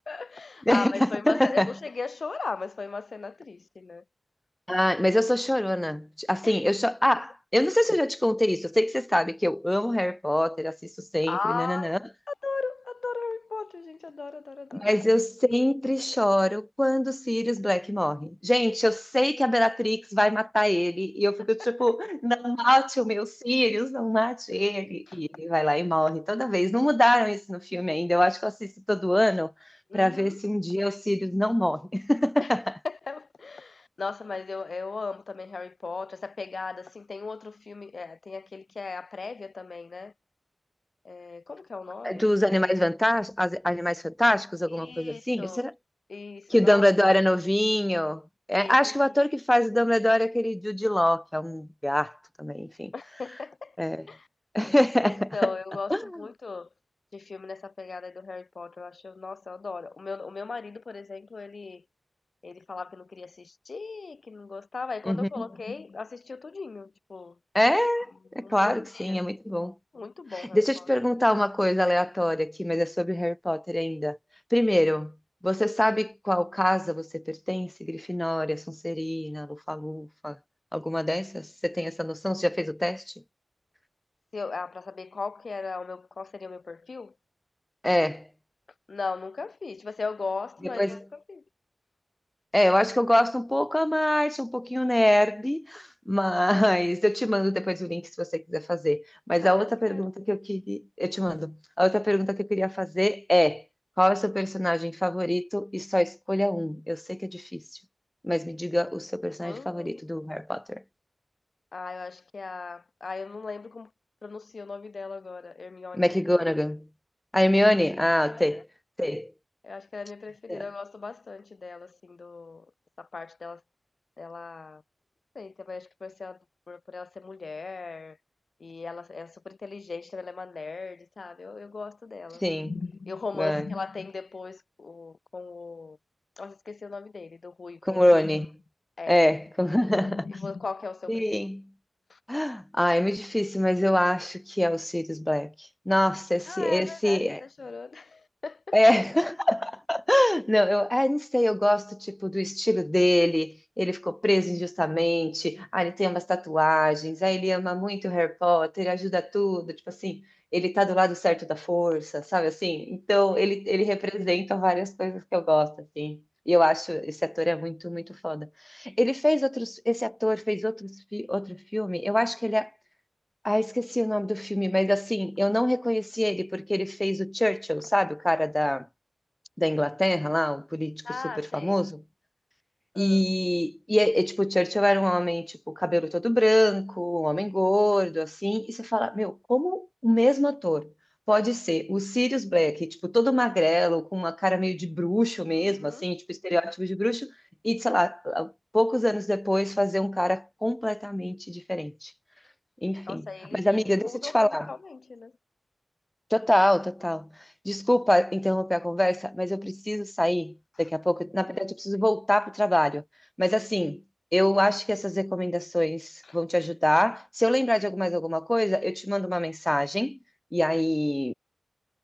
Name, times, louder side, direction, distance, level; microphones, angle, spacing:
voice 1, 0.1-4.0 6.4-6.6 11.3-11.9 12.3-14.9 21.6-21.9 25.1-25.2 29.9-30.4 32.4-32.5 32.8-40.1 41.0-42.2 42.5-42.6 44.7-45.6 46.1-46.9 48.5-48.9 52.9-53.8 54.1-54.3 55.3-56.7 57.1-61.8 62.4-67.4 68.3-69.2 69.9-70.9 84.3-87.1 88.9-91.4 99.4-100.0 109.4-110.0 111.7-113.9 114.2-116.2 118.2-118.6 119.6-122.7 123.0-123.6 124.2-124.8 125.3-126.4 126.7-128.2 128.6-136.0 136.4-138.4 139.0-139.3 139.9-141.2 142.1-142.2 146.5-148.8 163.3-163.5 181.0-181.8 182.9-183.2 195.5-196.0 203.1-205.3 210.8-210.9 216.2-216.4, left 4 dB, 80° left, 0.7 m, -37 dB
voice 2, 0.7-1.7 4.7-12.0 14.7-29.5 29.9-32.7 42.0-45.7 46.5-48.2 48.5-52.1 52.4-52.9 53.8-54.1 54.5-55.5 55.9-56.0 65.1-65.3 67.5-68.1 68.4-69.7 70.5-74.2 74.5-75.1 75.4-80.4 80.7-83.1 87.8-88.3 90.8-91.0 92.5-103.6 104.0-107.6 108.2-110.8 115.9-116.9 117.3-118.7 119.0-119.3 120.5-120.6 132.4-132.7 133.4-133.6 137.8-138.5 139.1-140.3 141.1-141.7 142.3-147.4 148.7-160.2 160.5-166.2 166.5-172.7 173.4-178.9 179.6-181.1 181.4-182.0 183.0-190.9 191.3-197.3 197.6-202.1 202.8-203.3 203.5-204.7 206.3-207.3 207.6-213.0 213.4-214.0 214.3-220.2 220.5-221.3, left 1 dB, 10° left, 0.7 m, -25 dB
wide cardioid pair, 80°, 0 cm